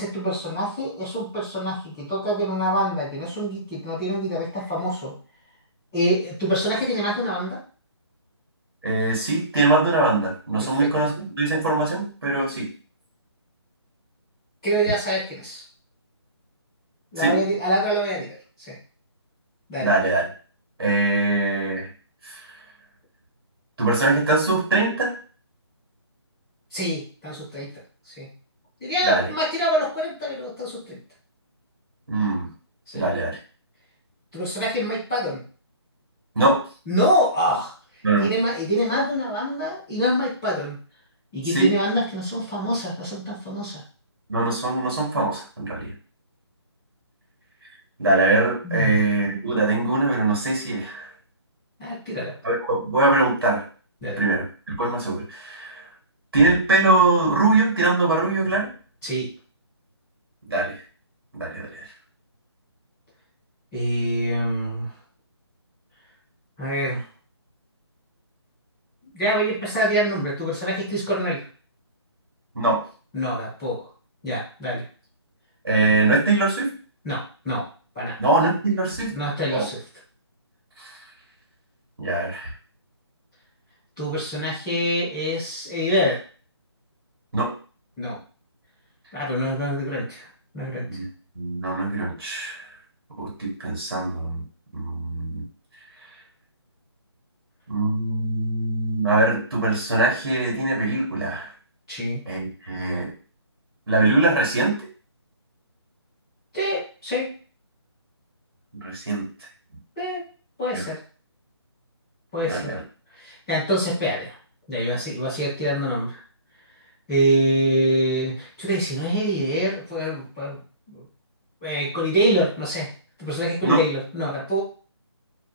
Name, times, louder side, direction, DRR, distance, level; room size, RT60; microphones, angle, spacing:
voice 1, 0.0-5.2 5.9-7.6 10.6-10.9 14.6-15.6 17.1-18.3 18.6-18.8 19.7-19.9 26.7-27.7 28.2-28.3 28.8-31.0 32.9-33.1 34.3-35.4 36.8-37.7 38.2-40.8 41.3-43.8 48.6-49.1 51.8-52.3 54.0-54.2 59.0-59.3 63.7-64.9 66.6-67.0 69.1-71.4 73.1-73.8 74.2-74.8 77.0-77.6 77.9-78.2 79.1-79.8 84.0-86.2 88.0-88.2 89.1-90.3 90.5-90.9 101.9-102.2 106.5-107.3 110.0-110.2 110.6-111.0 112.3-112.8 113.2-114.3 114.7-116.2 117.1-120.6 120.9-121.0 121.6-122.9 123.2-124.6, equal, 10° left, -13 dB, 1.0 m, -25 dB
voice 2, 8.8-12.7 17.2-17.4 19.8-20.3 20.8-21.9 22.2-22.4 23.8-25.2 29.0-29.3 32.1-32.5 32.9-33.4 36.3-36.6 38.0-38.3 41.5-41.8 44.3-45.9 48.0-51.1 52.4-53.6 54.2-55.8 56.3-58.7 60.5-60.8 61.3-61.8 72.5-72.8 75.6-76.7 78.2-79.2 79.5-79.7 80.8-80.9 82.0-82.5 87.3-87.5 90.9-91.1 91.4-92.7 93.2-94.4 94.7-95.5 97.7-101.5 102.3-103.1 103.9-104.8 108.7-109.3 110.7-110.9 112.4-112.8 123.6-123.8, right 2 dB, 55° right, -1 dB, 0.9 m, -22 dB
2.5 x 2.3 x 2.2 m, 0.38 s
figure-of-eight pair, 180°, 15 cm